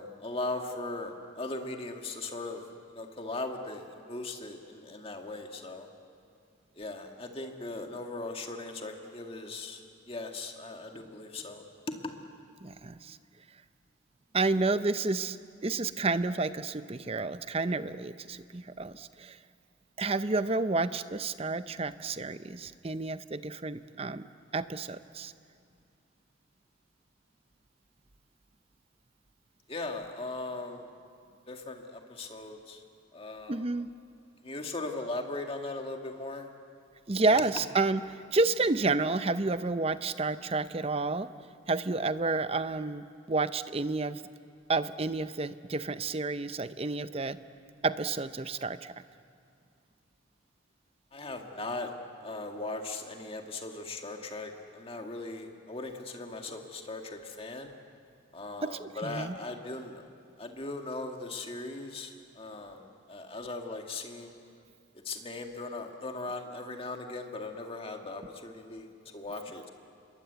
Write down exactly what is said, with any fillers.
allow for other mediums to sort of, you know, collab with it and boost it in, in that way. So, yeah, I think uh, an overall short answer I can give is yes, I, I do believe so. Yes. I know this is this is kind of like a superhero. It's kind of related to superheroes. Have you ever watched the Star Trek series? Any of the different um, episodes? Yeah, um, different episodes. Uh, mm-hmm. Can you sort of elaborate on that a little bit more? Yes. Um, just in general, have you ever watched Star Trek at all? Have you ever um, watched any of of any of the different series, like any of the episodes of Star Trek? I have not uh, watched any episodes of Star Trek. I'm not really. I wouldn't consider myself a Star Trek fan. Um, That's okay. But I, I do I do know of the series. Um, as I've like seen its name thrown out, thrown around every now and again, but I've never had the opportunity to watch it.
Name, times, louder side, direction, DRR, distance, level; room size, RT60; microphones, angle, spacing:
voice 1, 0.0-5.9 6.8-12.0 29.7-30.9 31.5-32.8 33.1-33.6 34.4-36.5 51.1-51.9 52.2-57.7 58.3-60.0 60.4-64.4 64.9-68.9 69.1-69.7, left 2 dB, 30° left, 3 dB, 1.9 m, -39 dB
voice 2, 12.6-13.2 14.3-15.4 15.6-19.4 20.0-24.3 24.5-25.3 33.5-33.9 37.1-41.3 41.7-44.2 44.7-47.4 47.8-48.9 58.6-59.4, right 3 dB, 30° right, 12 dB, 0.6 m, -30 dB
27.5 x 22.0 x 8.1 m, 2.3 s
head